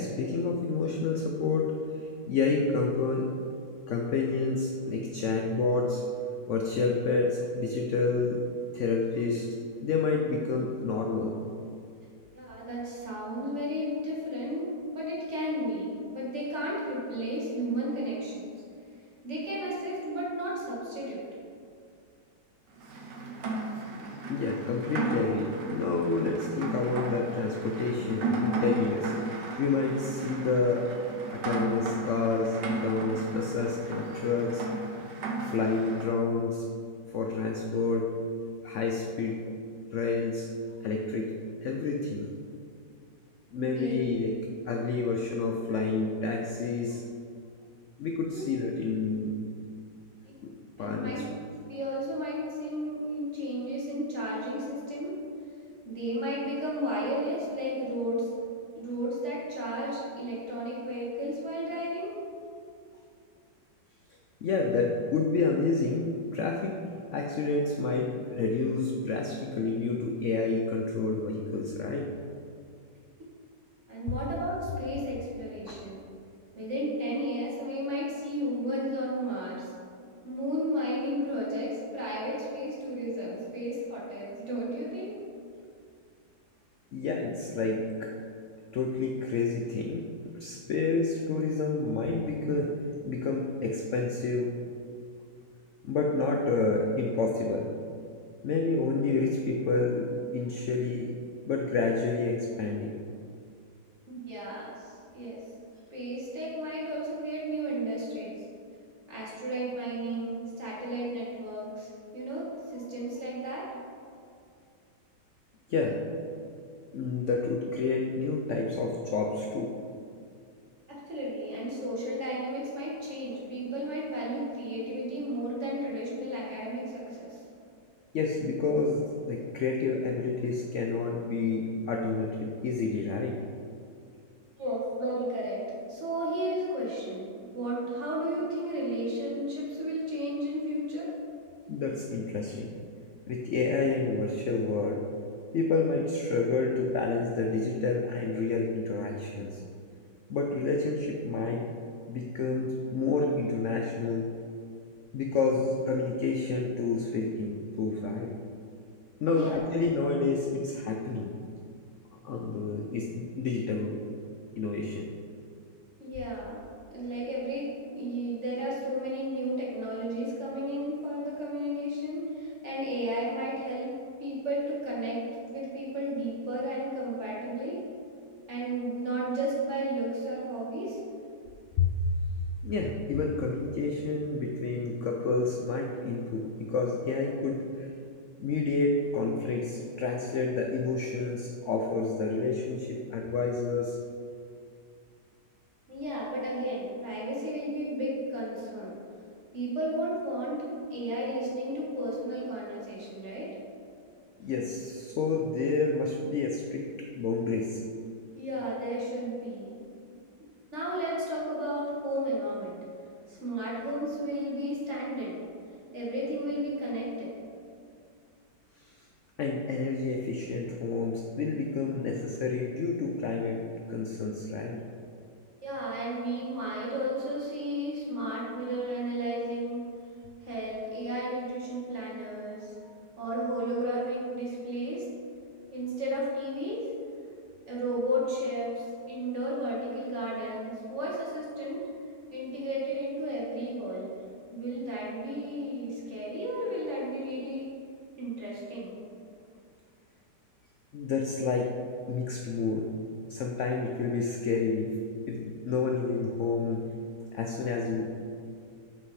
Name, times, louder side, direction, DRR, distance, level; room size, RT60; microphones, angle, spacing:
voice 1, 0.0-3.3 3.9-6.0 6.5-8.4 8.7-9.5 9.8-11.4 24.3-30.9 31.3-34.7 35.5-36.6 37.1-38.1 38.6-39.4 39.9-40.5 40.8-41.3 41.6-42.3 43.5-44.3 44.7-47.0 48.0-49.3 50.4-50.5 50.8-51.1 64.4-66.8 67.1-72.1 75.7-75.8 86.9-88.1 88.7-90.1 90.4-92.7 93.0-94.5 95.8-97.7 98.4-101.2 101.4-103.0 115.7-116.0 116.9-119.7 128.1-133.4 141.7-142.7 143.3-145.0 145.5-149.6 150.3-151.7 152.1-154.3 155.1-158.3 159.2-161.3 162.2-164.0 164.6-165.1 181.8-181.9 182.6-187.9 188.4-194.0 204.4-206.9 207.2-207.8 218.8-219.1 219.4-223.6 223.9-224.8 250.9-251.7 252.1-252.9 253.3-254.9 255.3-256.8 257.3-258.0, left 4 dB, 70° left, 2 dB, 0.7 m, -29 dB
voice 2, 12.3-18.5 19.2-21.2 43.6-44.0 48.3-48.5 50.2-50.3 50.8-51.3 51.7-55.1 55.9-58.3 58.7-62.2 73.9-76.0 76.6-79.7 80.2-85.2 104.1-105.4 105.9-108.4 109.1-113.7 120.9-127.4 134.6-135.6 135.9-141.1 159.3-159.7 166.0-167.7 167.9-177.8 178.5-181.0 195.9-199.0 199.5-203.6 208.3-209.8 210.7-212.8 213.3-215.4 215.9-217.4 225.6-229.9 230.4-232.7 233.2-235.1 235.7-236.9 237.7-241.9 242.3-244.1 244.5-247.7 248.2-249.0, equal, 45° right, -6 dB, 1.9 m, -33 dB
Rain, 22.8-36.1, right 2 dB, 90° right, 1.5 m, -34 dB
5.4 x 5.4 x 4.8 m, 2.3 s
omnidirectional pair, 1.8 m